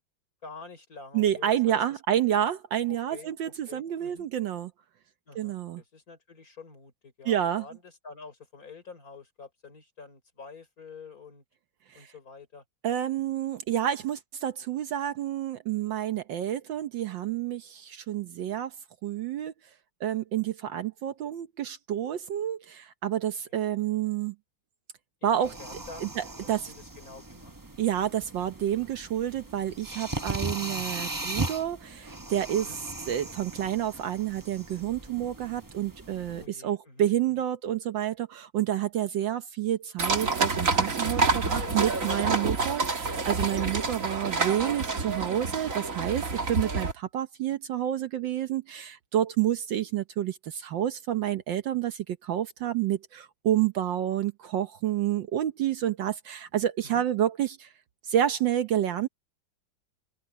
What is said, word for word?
Gar nicht lang, Ne, okay, das ein heißt, Jahr es ging ein Jahr ein Jahr okay, sind wir okay, zusammen mhm. gewesen, genau, Aha, genau. das ist natürlich schon mutig, ja. Wie Ja. war 'n das dann auch so vom Elternhaus? Gab's da nicht dann Zweifel und und so weiter? Ähm, ja, ich muss dazu sagen, meine Eltern, die haben mich schon sehr früh, ähm, in die Verantwortung gestoßen, aber das, ähm, war auch d Inwiefern dann? da Wie haben das Sie das genau gemacht? ja, das war dem geschuldet, weil ich habe einen, äh, Bruder, der ist, äh von klein auf an hat er 'n Gehirntumor gehabt und, äh, Oh ist je, auch mhm, mhm. behindert und so weiter. Und da hat er sehr viel Zeit auch im Krankenhaus verbracht mit meiner Mutter. Also, meine Mutter war wenig zu Hause. Das heißt, ich bin mit meinem Papa viel zu Hause gewesen. Dort musste ich natürlich das Haus von meinen Eltern, das sie gekauft haben, mit umbauen, kochen und dies und das. Also, ich Mhm. habe wirklich sehr schnell gelernt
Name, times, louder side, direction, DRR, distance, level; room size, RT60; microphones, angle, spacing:
voice 1, 0.4-2.2 2.9-4.3 5.3-11.4 11.9-12.6 23.5-23.6 25.2-27.6 32.6-32.8 36.3-37.4 56.8-57.0, left 4 dB, 45° left, 4.6 m, -48 dB
voice 2, 1.1-4.7 5.3-5.8 7.2-7.7 11.9-12.1 12.8-18.7 19.0-19.5 20.0-24.3 25.2-25.6 26.0-26.7 27.8-32.8 33.1-57.7 58.0-59.1, right 11 dB, 70° right, 1.6 m, -29 dB
sound 1, 25.4-36.5, right 2 dB, 15° right, 0.7 m, -38 dB
sound 2, 40.0-46.9, right 4 dB, 40° right, 2.5 m, -28 dB
open air
omnidirectional pair, 2.2 m